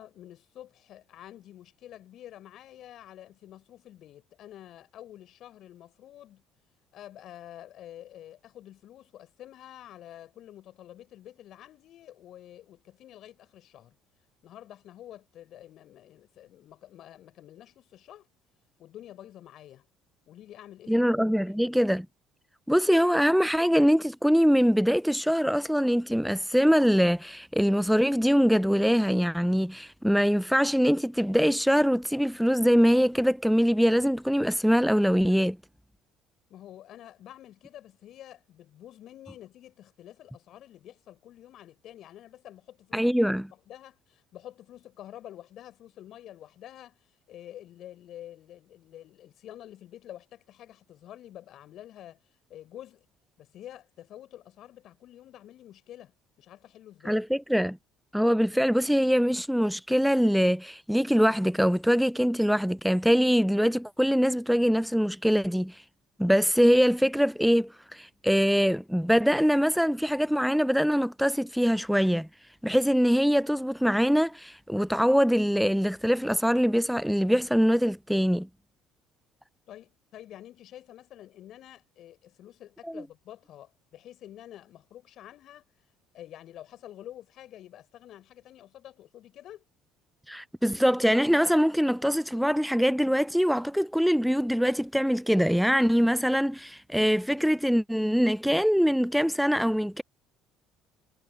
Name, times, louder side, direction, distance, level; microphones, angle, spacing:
voice 1, 0.0-6.4 6.9-14.0 14.4-18.3 18.8-19.9 20.3-21.1 21.4-21.7 36.5-43.1 43.5-52.2 52.5-53.1 53.4-57.2 79.7-85.7 86.1-89.6, left 12 dB, 60° left, 5.9 m, -48 dB
voice 2, 20.9-22.1 22.7-35.6 42.9-43.4 57.1-57.8 58.1-65.8 66.2-72.3 72.6-78.5 90.3-100.0, equal, ahead, 0.3 m, -23 dB
hypercardioid pair, 60°, 0 cm